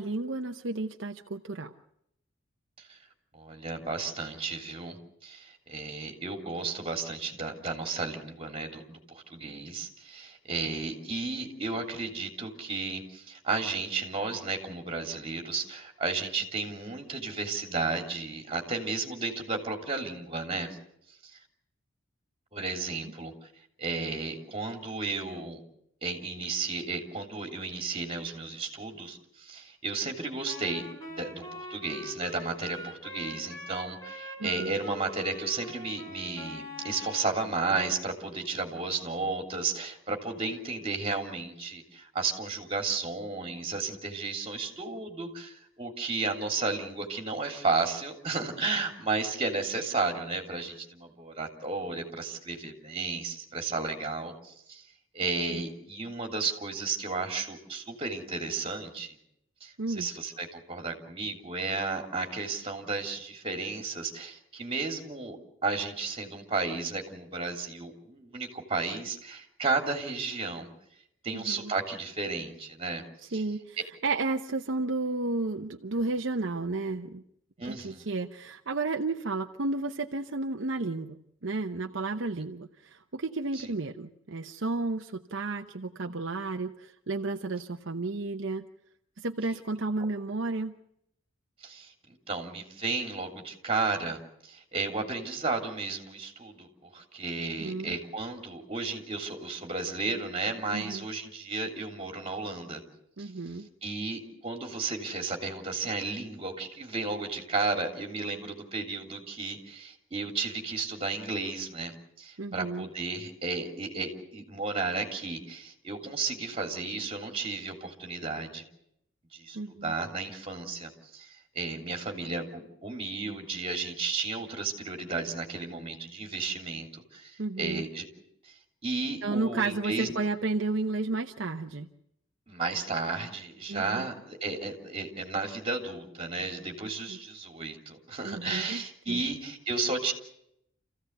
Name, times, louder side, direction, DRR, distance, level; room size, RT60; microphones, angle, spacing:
voice 1, 0.0-1.7 34.4-34.7 55.5-55.6 59.8-60.1 71.3-71.7 73.3-77.2 77.6-81.2 81.4-88.6 89.2-90.7 97.6-98.0 100.7-101.1 103.2-103.7 112.4-112.9 119.5-119.9 127.4-127.8 129.2-131.9 133.7-134.1 137.1-137.2 138.2-138.8 139.1-139.2, right 3 dB, 65° right, 5 dB, 0.9 m, -32 dB
voice 2, 3.3-5.0 5.2-20.8 21.2-21.4 22.5-23.5 23.8-25.6 26.0-54.8 55.1-59.1 59.6-70.7 71.2-73.0 73.3-73.4 77.6-78.1 82.3-82.4 83.5-83.7 91.6-91.9 92.3-102.8 103.2-103.3 103.8-111.9 112.2-118.6 119.3-126.9 127.1-128.1 128.4-128.5 128.8-130.1 132.5-140.1, right 3 dB, 30° right, 3 dB, 3.2 m, -33 dB
Wind instrument woodwind instrument, 30.4-37.4, left 2 dB, 20° left, 4.7 m, -42 dB
28.0 x 15.5 x 8.2 m, 0.77 s
head